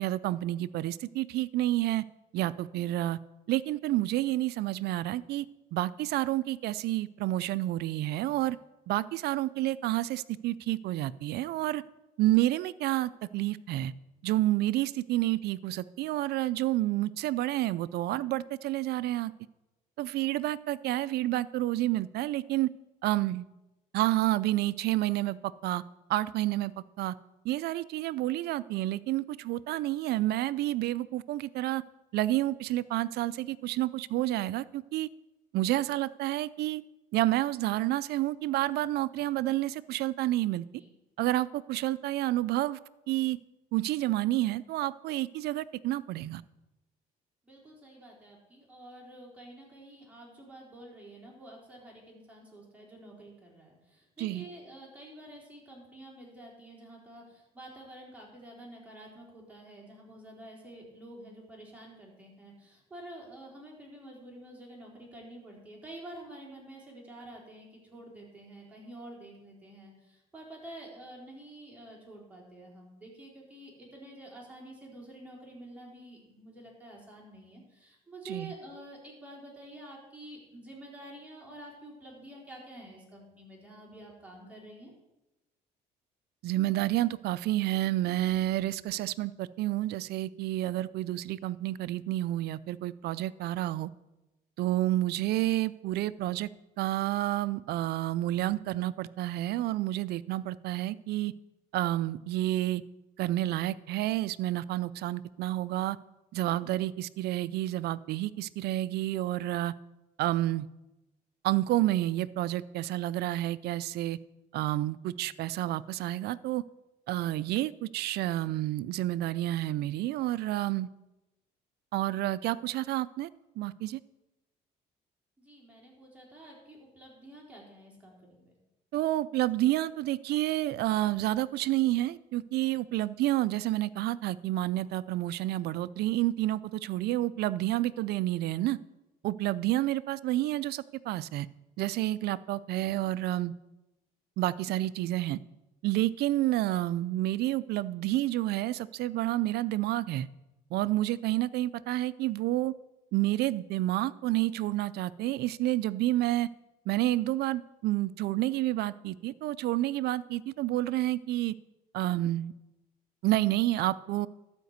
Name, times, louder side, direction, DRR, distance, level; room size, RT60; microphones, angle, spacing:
voice 1, 0.0-2.0 2.3-3.2 3.5-5.5 5.7-8.6 8.9-11.8 12.2-13.9 14.2-19.3 20.0-22.7 23.0-23.4 23.9-25.8 26.1-27.2 27.4-31.8 32.1-35.1 35.5-36.8 37.1-40.6 41.2-42.8 43.1-43.4 43.7-46.4 54.2-54.4 78.3-78.5 86.4-93.9 94.6-96.5 96.8-101.3 101.7-102.8 103.2-106.0 106.3-109.7 110.2-110.7 111.4-114.2 114.5-116.6 117.1-120.9 121.9-123.3 123.6-124.0 128.9-138.8 139.2-141.5 141.8-143.5 144.4-145.4 145.8-150.3 150.7-152.7 153.1-156.5 156.9-161.5 161.9-162.5 163.2-164.3, right 15 dB, 70° right, 18 dB, 0.4 m, -29 dB
voice 2, 47.4-84.9 125.4-128.5, right 1 dB, 10° right, -3 dB, 4.1 m, -49 dB
12.0 x 5.1 x 8.1 m, 1.0 s
cardioid pair, 110°, 17 cm